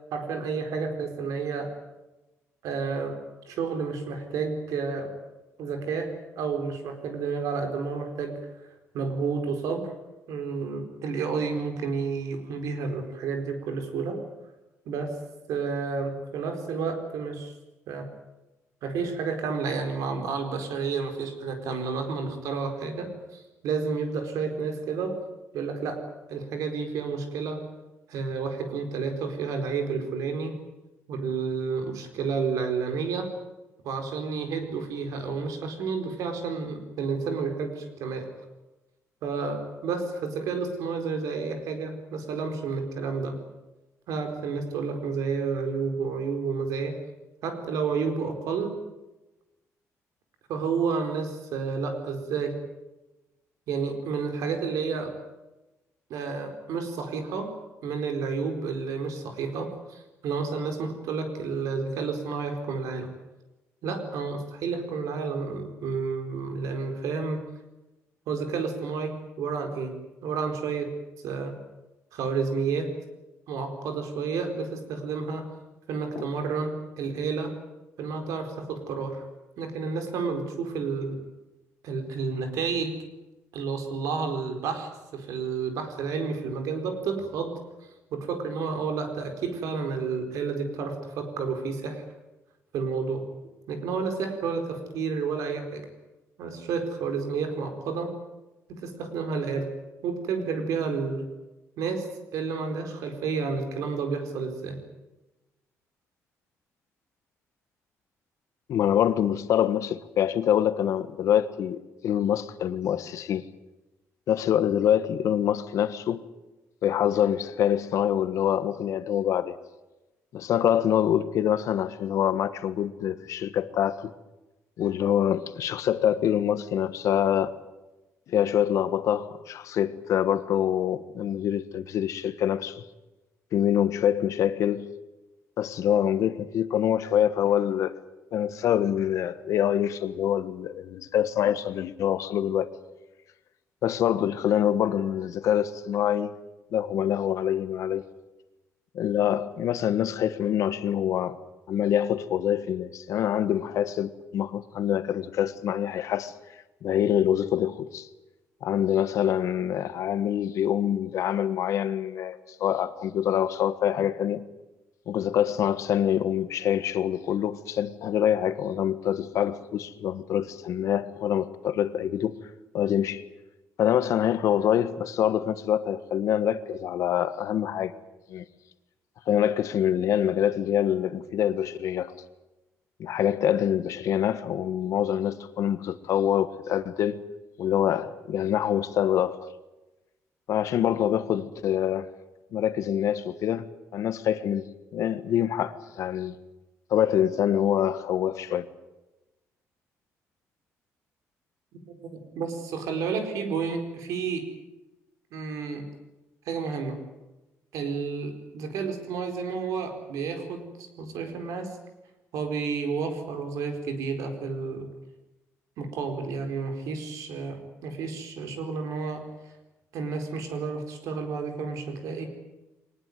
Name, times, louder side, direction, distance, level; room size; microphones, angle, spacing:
voice 1, 0.1-1.7 2.6-3.2 3.5-5.1 5.6-8.4 8.9-9.9 10.3-14.2 14.9-15.2 15.5-17.5 17.9-18.1 18.8-25.2 25.5-26.0 26.3-27.6 28.1-30.6 31.1-33.3 33.8-38.3 39.2-43.4 44.1-47.0 47.4-48.7 50.5-52.6 53.7-55.1 56.1-57.5 57.8-63.1 63.8-67.4 68.3-70.9 71.2-71.6 72.1-72.9 73.5-75.5 75.9-77.5 78.0-79.3 79.6-81.2 81.8-83.0 83.5-87.6 88.1-92.0 92.7-93.3 93.7-95.9 96.4-98.1 98.7-99.7 100.0-101.3 101.8-104.8 201.9-202.1 202.3-204.5 205.3-205.9 206.5-207.0 207.7-211.8 212.3-214.9 215.8-219.2 219.9-222.3, right 5 dB, 90° right, 4.5 m, -30 dB
voice 2, 108.7-113.4 114.3-116.2 116.8-119.5 120.3-124.1 124.8-127.5 128.3-132.8 133.5-134.9 135.6-138.0 138.3-142.7 143.8-146.3 146.7-148.0 148.9-151.4 151.7-156.3 156.8-158.1 158.6-164.5 165.1-172.4 172.7-173.2 173.8-177.9 178.3-178.4 179.3-182.1 183.0-187.2 187.6-189.4 190.5-192.1 192.5-193.7 193.9-194.6 194.9-196.4 196.9-198.7, left 10 dB, 75° left, 1.4 m, -25 dB
23.0 x 19.5 x 9.3 m
cardioid pair, 130°, 5 cm